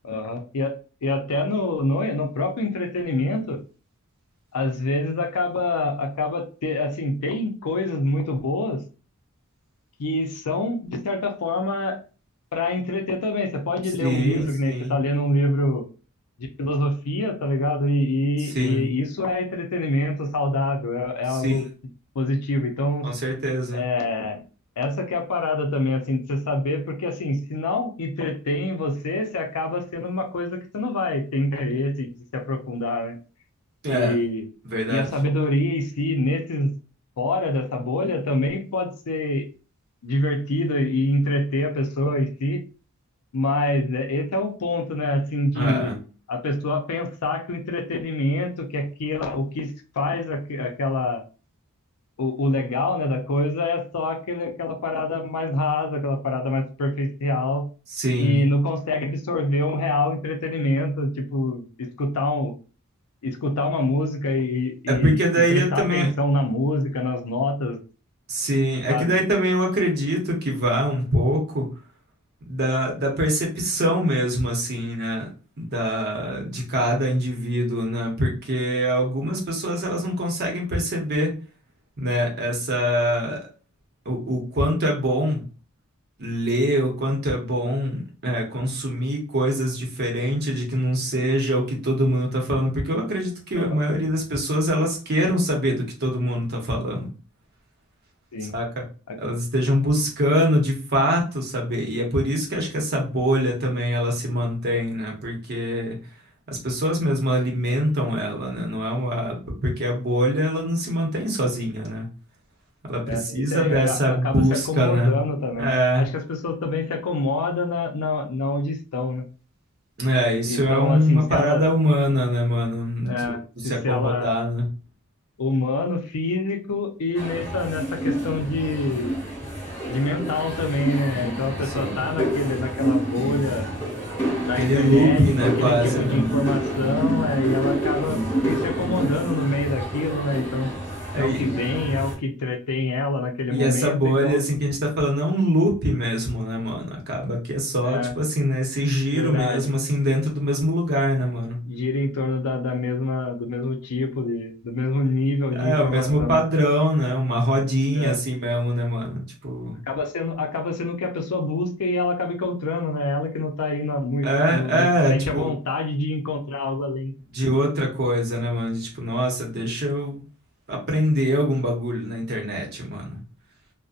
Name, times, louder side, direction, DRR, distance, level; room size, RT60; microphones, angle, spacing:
voice 1, 0.0-3.6 4.5-8.8 10.0-12.0 12.5-15.8 16.6-21.7 22.2-23.1 23.7-24.4 24.8-33.2 33.9-34.5 34.9-36.8 37.2-39.5 40.0-42.6 43.3-45.9 46.3-51.2 52.2-57.7 58.2-62.5 63.2-65.2 65.5-67.8 68.9-69.2 93.5-93.6 98.3-98.6 99.1-99.2 113.1-119.2 120.5-121.6 123.0-124.3 125.4-129.2 129.9-133.7 134.5-138.2 138.4-140.7 141.2-144.4 147.8-148.1 149.1-149.7 151.6-156.4 157.9-158.2 159.9-167.1, left 2 dB, 85° left, 4 dB, 0.5 m, -25 dB
voice 2, 14.0-15.0 18.5-18.9 21.4-21.6 23.0-23.9 33.8-34.2 34.7-35.1 45.5-46.0 57.9-58.4 64.9-66.1 68.3-71.7 72.5-75.2 75.6-81.3 82.0-83.4 84.1-85.5 86.2-97.1 98.5-98.8 99.2-106.0 106.5-112.1 112.9-115.1 115.6-116.0 120.0-124.7 131.7-132.0 134.6-136.2 141.1-141.6 143.5-151.6 155.5-159.8 164.2-165.5 167.3-170.2 170.7-173.2, equal, 45° right, 1 dB, 0.7 m, -23 dB
sound 1, 127.1-142.1, right 1 dB, 10° left, 1.0 m, -27 dB
2.6 x 2.0 x 2.4 m, 0.34 s
head